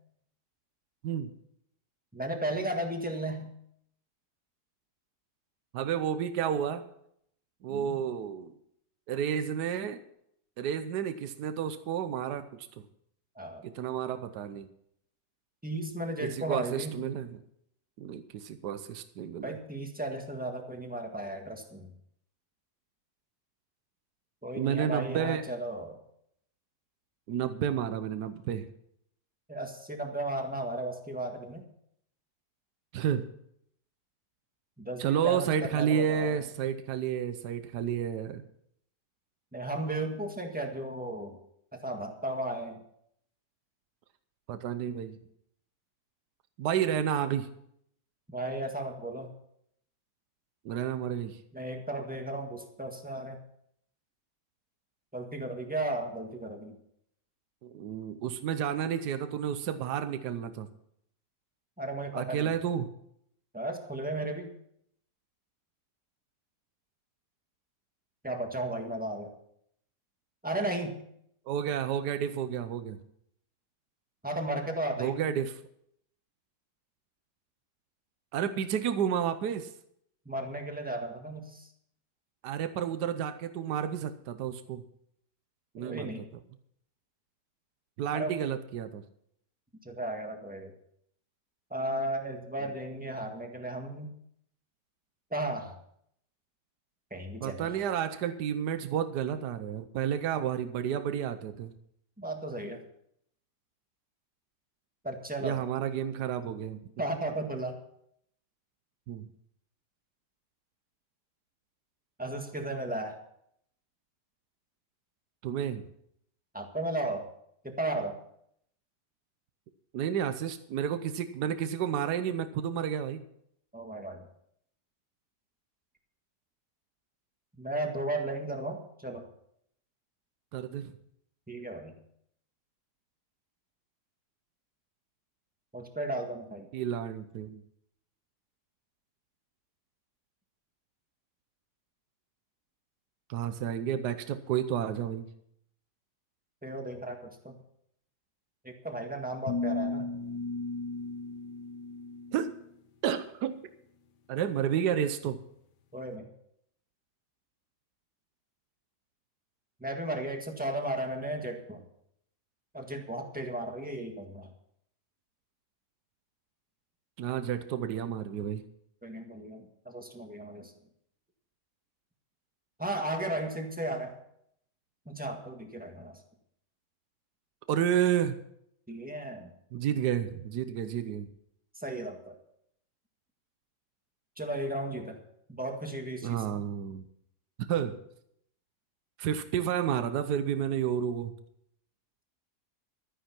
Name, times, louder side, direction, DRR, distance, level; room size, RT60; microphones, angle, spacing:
voice 1, 2.1-3.5 7.7-8.0 13.3-13.6 15.6-17.0 19.4-21.9 24.4-26.0 29.5-31.6 34.8-36.4 39.5-41.4 41.7-42.8 48.3-49.3 51.5-53.4 55.1-56.7 61.8-62.5 63.5-64.5 68.2-69.3 70.4-71.0 74.2-75.3 80.2-81.7 85.8-86.2 88.1-88.4 89.8-90.7 91.7-94.1 95.3-95.8 97.1-97.8 102.2-102.8 105.0-105.6 107.0-107.8 112.2-113.2 116.5-117.3 117.6-118.1 123.7-124.3 127.6-129.3 131.5-131.9 135.7-136.7 146.6-147.6 148.6-150.1 155.9-156.3 159.8-161.8 162.7-164.5 169.0-170.7 172.8-174.2 175.0-176.2 178.9-179.5 181.8-182.4 184.4-185.2 185.5-186.6, right 1 dB, 5° right, 3 dB, 1.6 m, -35 dB
voice 2, 5.7-6.9 7.6-8.5 9.1-10.0 10.6-12.7 13.6-14.7 16.2-17.4 18.0-19.6 24.5-25.4 27.3-28.7 32.9-33.3 35.0-38.4 44.5-45.2 46.6-47.5 50.6-51.4 57.6-60.7 62.1-62.9 71.5-73.0 75.0-75.6 78.3-79.7 82.4-84.8 85.7-86.2 88.0-89.0 97.4-101.7 105.4-106.9 109.1-109.3 115.4-115.8 119.9-123.2 130.5-131.0 136.7-137.6 143.3-145.3 152.3-152.5 153.0-153.6 154.3-155.4 167.2-168.6 177.7-178.4 179.7-181.3 186.2-187.1 187.6-188.0 189.2-191.3, right 9 dB, 75° right, 11 dB, 1.4 m, -31 dB
sound 1, 149.5-152.6, left 3 dB, 90° left, 1.5 m, -35 dB
13.0 x 10.0 x 5.9 m, 0.71 s
omnidirectional pair, 1.8 m